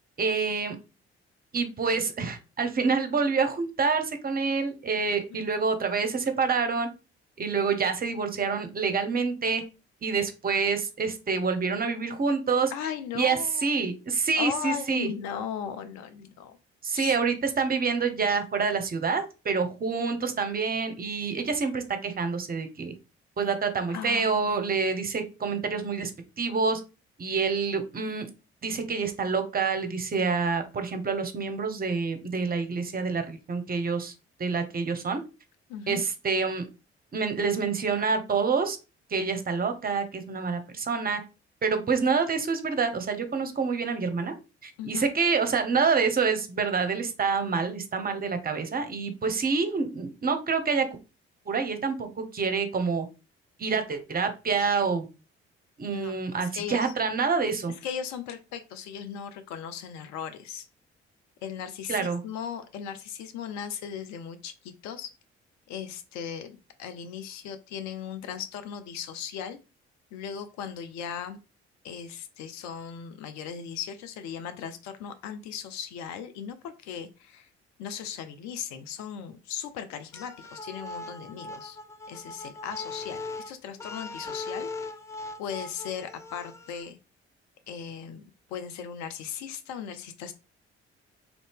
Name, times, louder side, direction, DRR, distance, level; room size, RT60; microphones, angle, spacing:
voice 1, 0.2-0.8 1.5-6.9 7.4-9.6 10.0-12.7 13.2-15.1 16.8-22.9 23.4-26.1 26.4-26.8 27.2-28.3 28.6-34.1 34.4-35.2 35.9-36.7 37.1-38.8 39.1-41.2 41.6-44.3 44.6-50.9 51.5-53.1 53.6-55.1 55.8-57.7 61.9-62.2, right 5 dB, 30° right, 7 dB, 0.6 m, -27 dB
voice 2, 12.7-13.8 14.4-16.6 16.9-17.2 23.9-24.7 35.7-36.0 44.8-45.1 55.9-56.9 57.7-60.7 61.4-65.1 65.7-69.6 70.1-71.4 71.8-77.5 77.8-81.8 82.1-84.7 85.4-87.0 87.7-90.3, left 8 dB, 60° left, 9 dB, 0.5 m, -37 dB
sound 1, 80.1-86.8, left 3 dB, 10° left, 0.3 m, -39 dB
2.9 x 2.6 x 3.4 m, 0.30 s
figure-of-eight pair, 45°, 32 cm